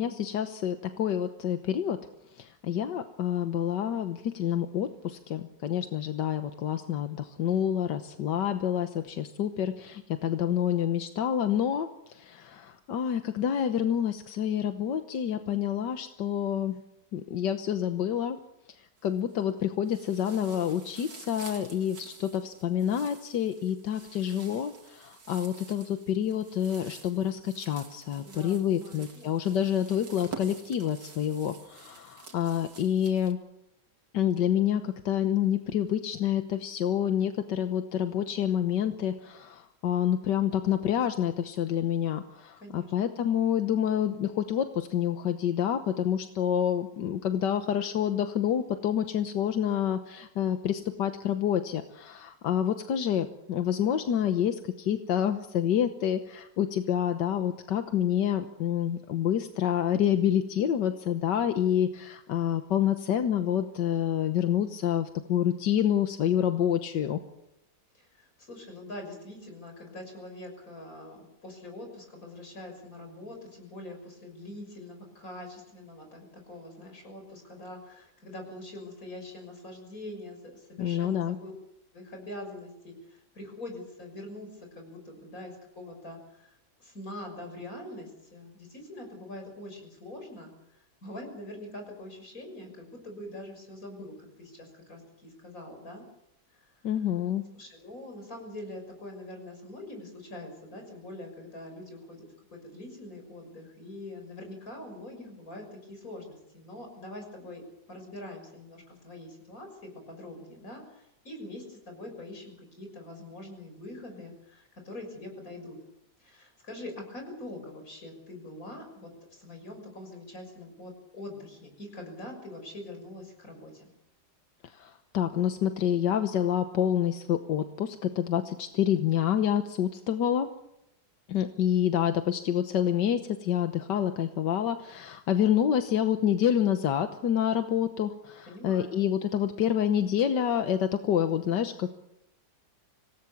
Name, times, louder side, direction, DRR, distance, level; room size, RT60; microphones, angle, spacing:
voice 1, 0.0-2.0 2.3-16.8 17.1-18.4 19.0-33.4 34.1-67.2 80.8-81.4 96.8-97.4 124.6-130.5 131.3-141.9, left 9 dB, 90° left, 8 dB, 1.7 m, -28 dB
sound 1, 19.0-19.5 19.9-33.3, right 5 dB, 85° right, 3.0 m, -49 dB
voice 2, 28.2-29.3 42.6-42.9 67.9-81.5 81.9-96.0 96.5-96.8 97.5-102.3 102.5-107.6 107.9-115.8 116.2-123.9 138.5-139.0, left 1 dB, 55° left, 3 dB, 6.8 m, -44 dB
26.0 x 18.5 x 7.2 m, 0.83 s
omnidirectional pair, 1.8 m